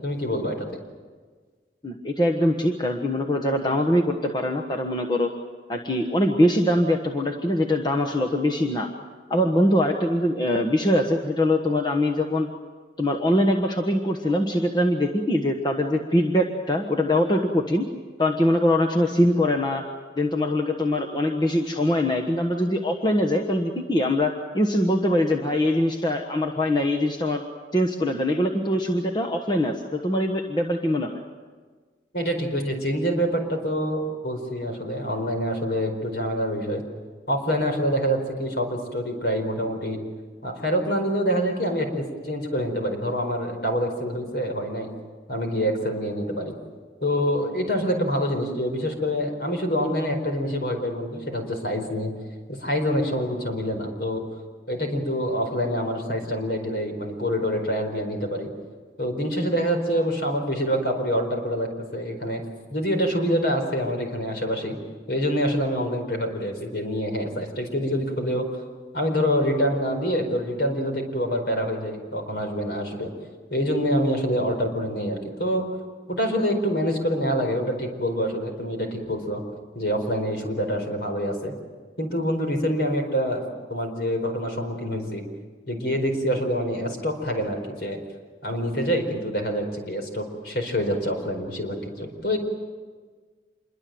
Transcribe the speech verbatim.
তুমি কি বলবো এটাতে? না, এটা একদম ঠিক। কারণ কি মনে করো যারা দামাদামি করতে পারে না তারা মনে করো আর কি অনেক বেশি দাম দিয়ে একটা প্রোডাক্ট কিনে যেটার দাম আসলে অত বেশি না। আবার বন্ধু আরেকটা কিন্তু আহ, বিষয় আছে, সেটা হলো তোমার আমি যখন তোমার অনলাইনে একবার শপিং করছিলাম সেক্ষেত্রে আমি দেখি কি যে তাদের যে ফিডব্যাকটা ওটা দেওয়াটা একটু কঠিন। কারণ কি মনে করো অনেক সময় সিন করে না, দেন তোমার হলো গিয়ে তোমার অনেক বেশি সময় নেয়। কিন্তু আমরা যদি অফলাইনে যাই তাহলে দেখি কি আমরা ইনস্ট্যান্ট বলতে পারি যে ভাই এই জিনিসটা আমার হয় না, এই জিনিসটা আমার চেঞ্জ করে দেন। এগুলো কিন্তু ওই সুবিধাটা অফলাইনে আছে। তো তোমার এই ব্যাপারে কি মনে হয়? এটা ঠিক হয়েছে, চেঞ্জের ব্যাপারটা তো বলছি। আসলে অনলাইনে আসলে একটু ঝামেলার বিষয়। অফলাইনে আসলে দেখা যাচ্ছে কি সব স্টোরি প্রায় মোটামুটি আহ, ফেরত না দিলেও দেখা যায় কি আমি অ্যাটলিস্ট চেঞ্জ করে নিতে পারি। ধরো আমার ডাবল এক্সেল হয়েছে, হয় নাই, আমি গিয়ে এক্সেল নিয়ে নিতে পারি। তো এটা আসলে একটা ভালো জিনিস, যে বিশেষ করে আমি শুধু অনলাইনে একটা জিনিসই ভয় পাই বন্ধু, সেটা হচ্ছে সাইজ নিয়ে। সাইজ অনেক সময় বুঝছো মিলে না। তো এটা কিন্তু অফলাইনে আমার সাইজটা মিলাই টিলাই মানে পরে টোরে ট্রায়াল দিয়ে নিতে পারি। তো দিন শেষে দেখা যাচ্ছে অবশ্য আমার বেশিরভাগ কাপড়ই অল্টার করা লাগতেছে এখানে, যদি এটা সুবিধাটা আছে আমার এখানে আশেপাশেই। তো এই জন্যই আসলে আমি অনলাইন প্রেফার করে আছি, যে নিয়ে হ্যাঁ সাইজটা একটু এদিক ওদিক হলেও আমি ধরো রিটার্ন না দিয়ে, তো রিটার্ন দিলে তো একটু আবার প্যারা হয়ে যায়, কখন আসবে না আসবে। তো এই জন্যই আমি আসলে অল্টার করে নিই আর কি। তো ওটা আসলে একটু ম্যানেজ করে নেওয়া লাগে, ওটা ঠিক বলবো। আসলে তুমি এটা ঠিক বলছো যে অফলাইনে এই সুবিধাটা আসলে ভালোই আছে। কিন্তু বন্ধু রিসেন্টলি আমি একটা তোমার যে ঘটনার সম্মুখীন হয়েছি, যে গিয়ে দেখছি আসলে মানে স্টক থাকে না আর কি। যে আমি নিতে যাই কিন্তু দেখা যাচ্ছে কি স্টক শেষ হয়ে যাচ্ছে অফলাইন বেশিরভাগ ক্ষেত্রে। তো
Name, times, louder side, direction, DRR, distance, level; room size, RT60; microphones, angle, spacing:
voice 1, 0.0-0.7 32.1-36.8 37.3-40.0 40.4-44.9 45.3-46.5 47.0-52.1 52.5-54.2 54.7-58.5 59.0-62.4 62.7-64.8 65.1-68.5 68.9-73.1 73.5-75.6 76.1-79.4 79.7-81.5 82.0-85.2 85.7-88.0 88.4-92.4, equal, 60° left, 5 dB, 4.7 m, -26 dB
voice 2, 1.8-5.3 5.7-8.9 9.3-12.5 13.0-17.9 18.2-19.8 20.2-27.4 27.7-31.2, left 1 dB, 25° left, 2 dB, 1.3 m, -23 dB
27.0 x 22.5 x 7.8 m, 1.5 s
head